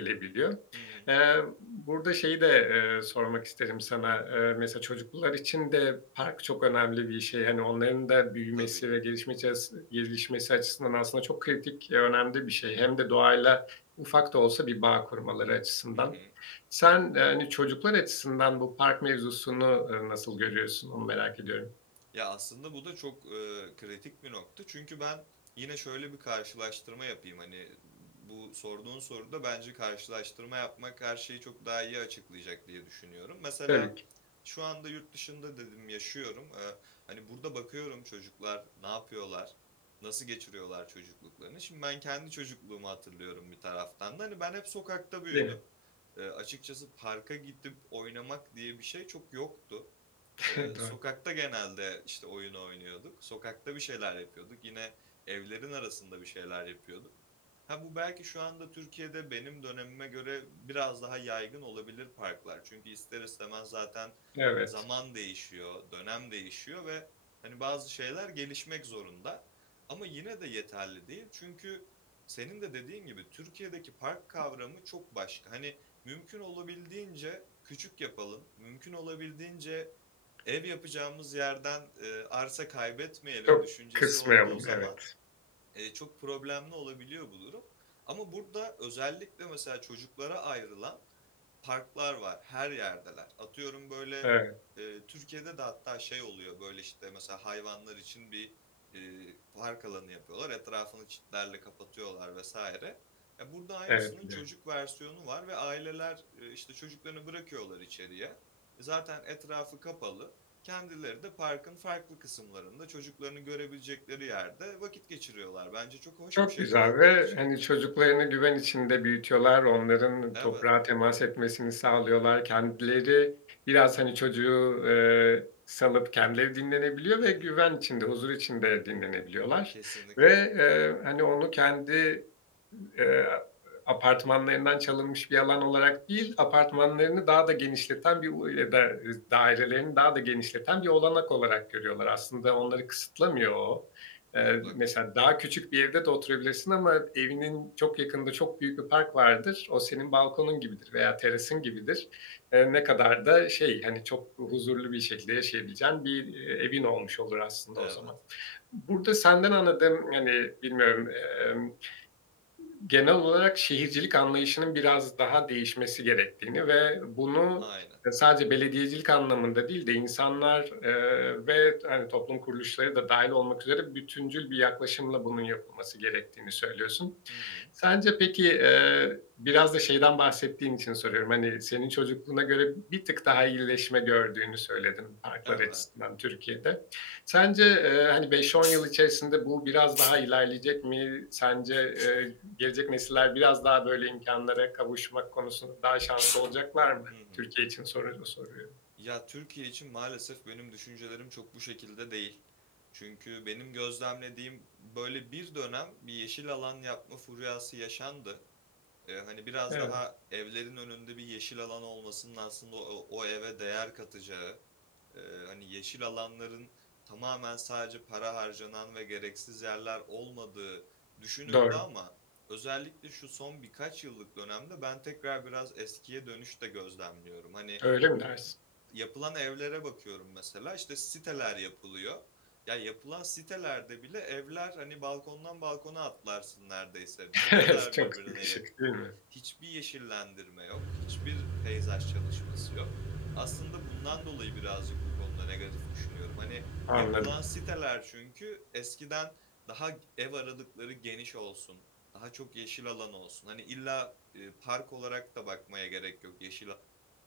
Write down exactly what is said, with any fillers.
gelebiliyor. Eee, burada şeyi de, eee, sormak isterim sana. Eee, mesela çocuklar için de park çok önemli bir şey. Hani, onların da Tabii. büyümesi ve gelişmesi açısı gelişmesi açısından aslında çok kritik, önemli bir şey. Hem de doğayla ufak da olsa bir bağ kurmaları Hı açısından. hı. Sen, hani, çocuklar açısından bu park mevzusunu, ııı, nasıl görüyorsun? Onu merak ediyorum. Ya, aslında bu da çok, eee, kritik bir nokta. Çünkü ben yine şöyle bir karşılaştırma yapayım. Hani, bu sorduğun soruda bence karşılaştırma yapmak her şeyi çok daha iyi açıklayacak diye düşünüyorum. Tabii Mesela ki. şu anda yurt dışında dedim yaşıyorum. Eee, hani, burada bakıyorum çocuklar ne yapıyorlar, nasıl geçiriyorlar çocukluklarını. Şimdi ben kendi çocukluğumu hatırlıyorum bir taraftan da. Hani, ben hep sokakta Değil mi? büyüdüm. Eee, açıkçası parka gidip oynamak diye bir şey çok yoktu. Eee, Doğru. sokakta genelde, işte, oyun oynuyorduk. Sokakta bir şeyler yapıyorduk. Yine evlerin arasında bir şeyler yapıyorduk. Ha, bu belki şu anda Türkiye'de benim dönemime göre biraz daha yaygın olabilir parklar. Çünkü ister istemez zaten Evet. zaman değişiyor, dönem değişiyor ve, hani, bazı şeyler gelişmek zorunda ama yine de yeterli değil. Çünkü senin de dediğin gibi Türkiye'deki park kavramı çok başka. Hani, mümkün olabildiğince küçük yapalım, mümkün olabildiğince ev yapacağımız yerden, eee, arsa kaybetmeyelim Çok düşüncesi olduğu kısmayalım, zaman, evet. eee, çok problemli olabiliyor bu durum. Ama burada özellikle mesela çocuklara ayrılan parklar var, her yerdeler. Atıyorum böyle, Evet. eee, Türkiye'de de hatta şey oluyor, böyle, işte, mesela hayvanlar için bir, eee, park alanı yapıyorlar. Etrafını çitlerle kapatıyorlar vesaire. Ya, burada Evet, aynısının biliyorum. çocuk versiyonu var ve aileler, eee, işte, çocuklarını bırakıyorlar içeriye. Zaten etrafı kapalı. Kendileri de parkın farklı kısımlarında çocuklarını görebilecekleri yerde vakit geçiriyorlar. Bence çok hoş bir Çok şey güzel çocuklar ve, için. hani, çocuklarını güven içinde büyütüyorlar. Onların Evet. toprağa temas etmesini sağlıyorlar. Kendileri biraz, hani, çocuğu, eee, salıp kendileri dinlenebiliyor Hı ve hı. güven içinde, huzur içinde dinlenebiliyorlar ve, Kesinlikle. eee, hani, onu kendi, eee, apartmanlarından çalınmış bir alan olarak değil, apartmanlarını daha da genişleten bir u ya da dairelerini daha da genişleten bir olanak olarak görüyorlar. Aslında onları kısıtlamıyor o. Eee, Mutlaka. mesela daha küçük bir evde de oturabilirsin ama evinin çok yakınında çok büyük bir park vardır. O senin balkonun gibidir veya terasın gibidir. Eee, ne kadar da şey, hani, çok huzurlu bir şekilde yaşayabileceğin bir, eee, evin olmuş olur aslında o zaman. Evet. Burada senden anladığım, hani, bilmiyorum, emm, genel olarak şehircilik anlayışının biraz daha değişmesi gerektiğini ve bunu, Aynen. eee, sadece belediyecilik anlamında değil de insanlar, eee, ve, hani, toplum kuruluşları da dâhil olmak üzere bütüncül bir yaklaşımla bunun yapılması gerektiğini söylüyorsun. Hı hı. Sence peki, eee, biraz da şeyden bahsettiğin için soruyorum, hani, senin çocukluğuna göre bir tık daha iyileşme gördüğünü söyledin parklar Evet. açısından Türkiye'de. Sence, eee, hani, beş on yıl içerisinde bu biraz daha ilerleyecek mi? Sence, eee, gelecek nesiller biraz daha böyle imkânlara kavuşmak konusunda daha şanslı olacaklar mı? Hı hı. Türkiye için soru soruyorum. Ya, Türkiye için maalesef benim düşüncelerim çok bu şekilde değil. Çünkü benim gözlemlediğim, böyle, bir dönem bir yeşil alan yapma furyası yaşandı. Eee, hani, biraz Evet, daha evlerin önünde bir yeşil alan olmasının aslında o o eve değer katacağı, eee, hani, yeşil alanların tamamen sadece para harcanan ve gereksiz yerler olmadığı düşünüldü doğru. ama özellikle şu son birkaç yıllık dönemde ben tekrar biraz eskiye dönüş de gözlemliyorum. Hani, Öyle mi dersin? yapılan evlere bakıyorum mesela, işte, siteler yapılıyor. Ya, yapılan sitelerde bile evler, hani, balkondan balkona atlarsın neredeyse. O Evet, kadar çok birbirine sıkışık yakın. değil mi? Hiçbir yeşillendirme yok, hiçbir peyzaj çalışması yok. Aslında bundan dolayı birazcık bu konuda negatif düşünüyorum. Hani, yapılan Anladım. siteler çünkü eskiden daha ev aradıkları geniş olsun, daha çok yeşil alan olsun. Hani, illa, eee, park olarak da bakmaya gerek yok yeşil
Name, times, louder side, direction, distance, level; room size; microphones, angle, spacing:
voice 1, 0.0-21.7 33.7-33.9 45.3-45.5 50.4-50.9 64.4-64.7 83.5-83.6 83.9-84.9 94.2-94.5 103.9-104.4 116.3-123.3 123.7-132.2 132.7-133.4 133.7-158.0 158.3-162.0 162.6-167.6 168.0-197.1 197.4-198.7 209.7-209.9 221.5-221.8 227.8-228.5 237.3-238.1 238.3-239.1 246.9-247.3, left 5 dB, 70° left, 0.5 m, -27 dB
voice 2, 0.7-1.1 8.6-8.8 16.0-16.3 22.1-25.2 25.6-33.9 34.4-39.5 40.0-45.6 46.1-49.8 50.5-54.9 55.3-57.1 57.7-64.1 64.7-67.0 67.4-69.4 69.9-71.8 72.3-75.7 76.0-79.9 80.5-85.0 85.7-87.6 88.1-91.0 91.6-94.3 94.8-98.5 98.9-102.9 103.4-108.4 108.8-110.3 110.6-117.2 120.3-120.6 127.2-127.5 129.7-130.2 144.4-144.7 157.8-158.1 167.6-167.9 177.3-177.7 185.4-185.8 197.1-197.4 199.0-202.4 202.9-208.4 209.0-214.6 215.1-216.7 217.1-220.8 221.2-222.1 222.5-227.8 228.9-232.2 232.7-238.6 239.3-242.9 243.3-246.6 246.9-251.8 252.1-256.7, right 4 dB, 45° right, 0.4 m, -41 dB
sound 1, 188.5-188.9 189.9-190.2 190.7-190.8 191.6-192.3 193.0-193.3 193.6-193.7 194.4-194.6 195.6-195.7 196.0-196.6, left 7 dB, 30° left, 0.8 m, -31 dB
sound 2, 240.7-247.7, right 3 dB, 80° right, 1.1 m, -38 dB
4.0 x 3.7 x 2.2 m
head